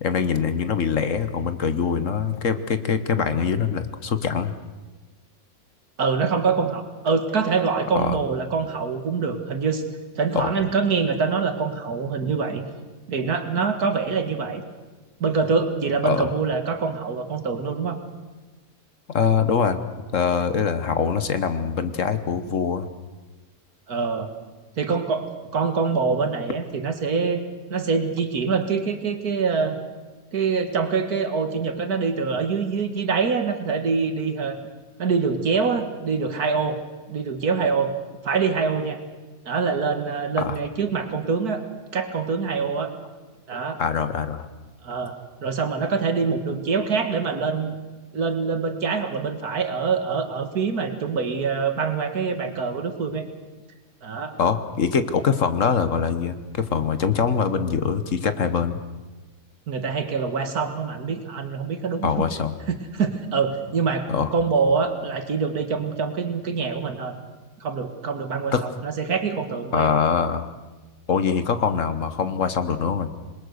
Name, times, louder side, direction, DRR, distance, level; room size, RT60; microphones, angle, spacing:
voice 1, 0.0-4.5 7.9-8.2 10.3-10.5 16.0-16.3 19.1-19.8 20.1-22.9 40.4-40.6 43.8-44.4 54.4-58.8 62.0-62.5 64.1-64.3 68.5-68.6 69.7-70.5 71.1-73.1, left 6 dB, 60° left, 10 dB, 1.4 m, -23 dB
voice 2, 6.0-9.8 10.2-12.6 13.1-14.7 15.2-18.0 23.9-24.3 24.8-25.3 25.5-27.4 27.7-29.8 30.3-34.6 35.0-36.8 37.1-37.9 38.2-39.0 39.5-41.6 41.9-42.9 43.5-43.8 44.8-45.2 45.4-47.7 48.1-53.3 54.0-54.4 59.7-62.3 62.7-67.2 67.6-69.9, right 5 dB, 80° right, 7 dB, 2.2 m, -25 dB
27.0 x 21.0 x 6.6 m, 1.2 s
omnidirectional pair, 1.6 m